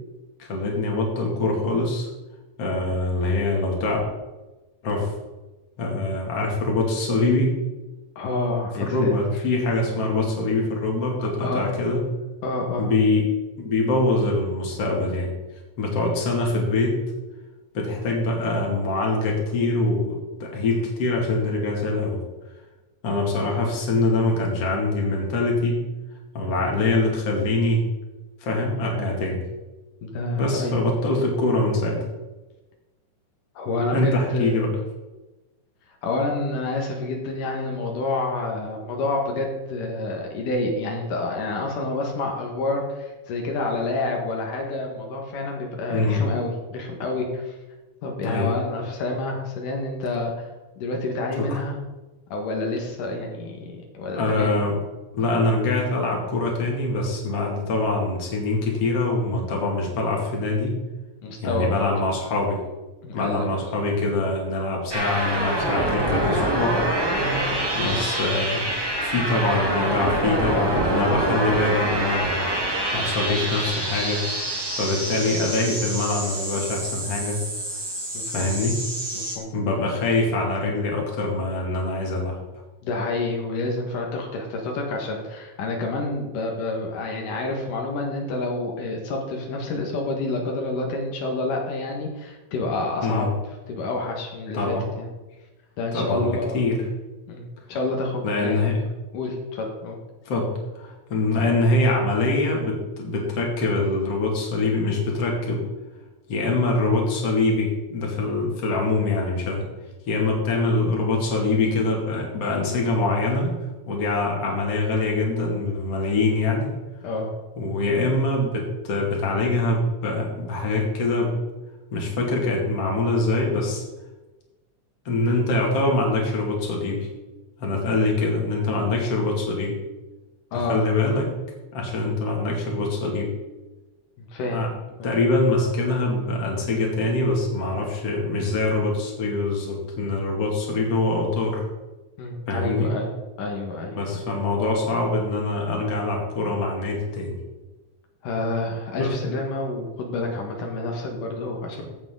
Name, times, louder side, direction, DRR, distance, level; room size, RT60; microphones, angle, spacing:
voice 1, 0.4-2.1 2.6-4.0 4.8-5.1 5.8-7.5 8.8-12.0 12.8-13.2 13.6-15.3 15.8-17.0 17.7-22.2 23.0-25.8 26.3-27.8 28.4-29.4 30.4-32.0 33.9-34.7 45.9-46.3 48.2-48.5 51.4-51.5 54.1-54.8 55.1-60.8 61.4-62.6 63.1-66.8 67.8-68.6 69.0-72.4 72.9-74.2 74.8-77.4 78.3-78.8 79.5-82.4 93.0-93.3 94.5-94.8 95.9-96.8 98.2-98.8 100.3-100.5 100.8-105.6 106.3-109.7 110.1-113.5 113.9-116.7 117.6-121.3 121.9-123.8 125.0-127.1 127.6-129.8 130.5-131.3 131.7-133.3 134.5-134.7 135.0-141.6 142.5-142.9 143.9-147.4 149.0-149.1, left 2 dB, 50° left, -1 dB, 3.2 m, -24 dB
voice 2, 8.2-9.2 11.2-11.7 12.4-12.9 30.0-30.8 33.6-34.6 36.0-47.6 48.0-50.5 50.8-51.8 52.3-54.6 61.2-61.9 63.0-63.6 67.2-67.5 67.7-68.0 78.1-78.5 79.1-79.5 82.8-93.3 93.7-95.1 95.8-96.6 97.3-98.7 99.1-100.0 117.0-117.4 130.5-130.8 134.2-134.6 135.0-135.1 142.2-143.1 143.4-144.2 148.2-151.8, left 2 dB, 90° left, 1 dB, 3.2 m, -28 dB
sound 1, 64.9-79.4, right 1 dB, 15° right, 0.9 m, -26 dB
16.0 x 8.1 x 3.8 m, 1.1 s
omnidirectional pair, 3.6 m